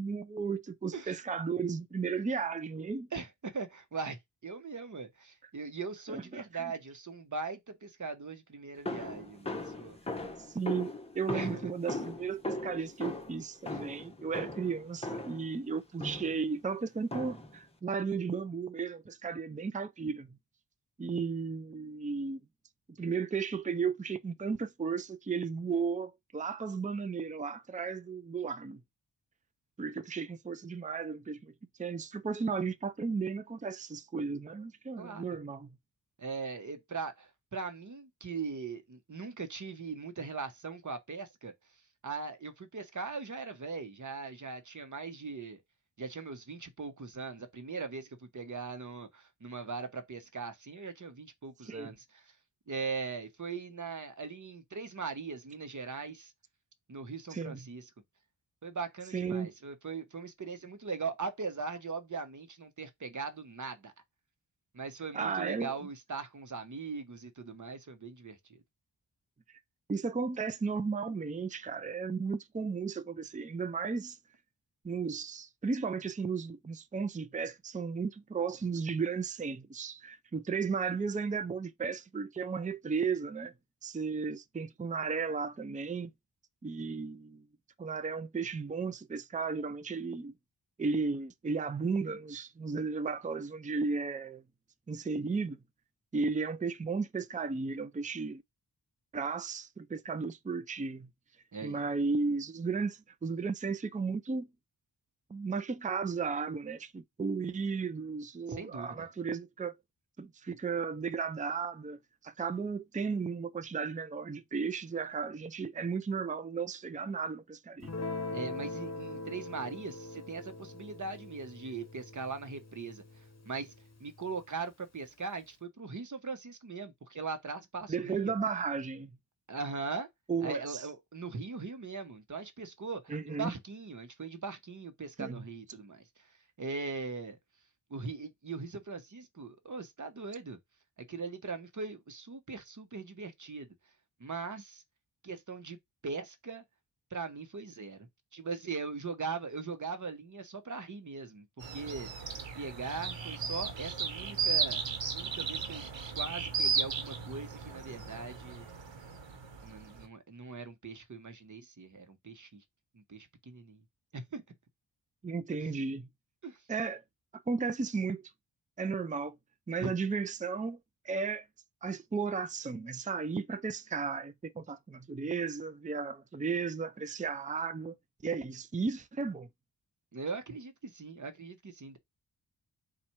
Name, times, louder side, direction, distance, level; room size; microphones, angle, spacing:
voice 1, 0.0-3.1 6.1-6.7 10.5-20.4 21.0-22.4 22.9-28.8 29.8-31.5 31.8-35.8 51.7-51.9 57.3-57.7 59.1-59.5 65.1-65.7 69.9-74.2 74.8-83.5 83.8-86.1 86.6-87.4 87.8-90.3 90.8-94.4 94.9-95.6 96.1-98.4 99.1-101.1 101.6-104.5 105.3-109.8 110.2-117.9 127.9-129.1 130.3-130.8 133.1-133.5 135.2-135.5 165.2-166.1 166.7-167.0 167.3-168.3 168.8-169.4 169.7-170.8 171.0-171.5 171.8-177.9 178.2-179.5, right 5 dB, 15° right, 0.5 m, -34 dB
voice 2, 3.1-4.2 4.4-10.0 11.3-11.7 13.7-13.8 35.0-35.4 36.2-41.5 42.0-45.6 46.0-52.2 52.7-56.3 56.9-57.9 58.6-63.9 64.7-68.6 101.5-101.8 108.5-109.1 118.3-123.0 123.4-123.7 124.0-128.3 129.5-130.1 130.4-136.0 136.6-137.4 137.9-140.6 141.1-143.7 144.2-144.8 145.2-145.8 146.0-146.6 147.1-148.1 148.3-154.8 155.1-155.8 156.2-158.7 159.6-162.6 162.9-163.8 164.1-164.4 166.4-166.6 169.8-169.9 180.1-182.0, right 4 dB, 40° right, 1.0 m, -40 dB
sound 1, 8.9-15.5 16.0-16.5 17.1-17.6, left 2 dB, 15° left, 1.0 m, -39 dB
Guitar, 117.8-124.4, left 3 dB, 35° left, 1.1 m, -42 dB
sound 2, 151.6-160.0, right 6 dB, 70° right, 1.1 m, -35 dB
4.2 x 2.5 x 4.3 m
cardioid pair, 50°, 45 cm